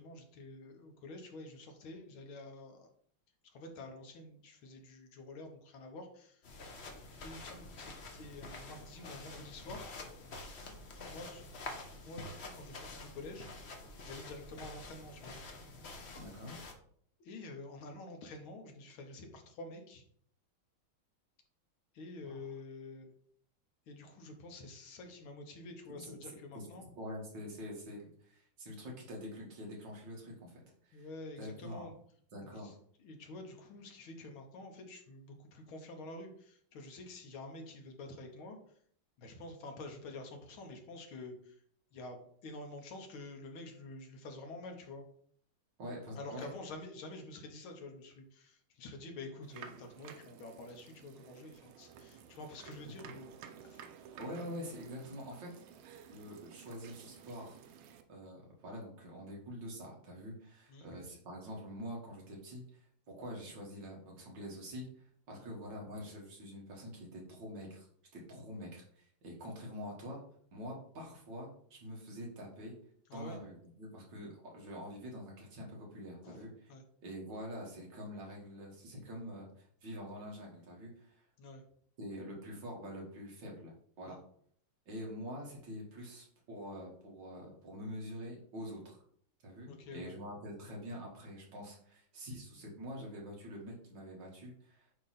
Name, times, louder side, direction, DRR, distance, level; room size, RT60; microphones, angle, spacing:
voice 1, 0.0-2.9 3.5-6.4 7.2-10.0 11.1-11.5 12.0-13.5 14.0-15.4 17.2-20.0 22.0-23.1 23.9-26.8 30.9-32.0 33.0-38.6 39.2-41.5 41.9-45.0 46.2-53.3 53.6-53.8 60.7-60.9 65.3-65.4 73.1-73.4 76.2-76.8 81.4-81.6 84.1-84.2 89.7-90.1, left 2 dB, 80° left, 4 dB, 1.9 m, -48 dB
sound 1, 6.4-16.7, left 2 dB, 55° left, 0.7 m, -48 dB
voice 2, 16.2-16.5 22.2-22.5 26.0-26.1 26.5-26.6 27.0-31.1 31.4-31.9 32.3-32.8 45.8-46.5 52.8-53.1 54.2-55.5 56.1-57.6 58.1-64.9 65.3-67.9 68.1-70.2 70.5-72.7 73.1-76.7 77.0-81.2 82.0-84.2 84.9-89.0 89.4-94.9, equal, 60° right, -2 dB, 2.2 m, -46 dB
sound 2, 49.4-58.0, right 8 dB, 85° right, 1.6 m, -54 dB
8.8 x 3.0 x 4.1 m, 0.62 s
omnidirectional pair, 2.3 m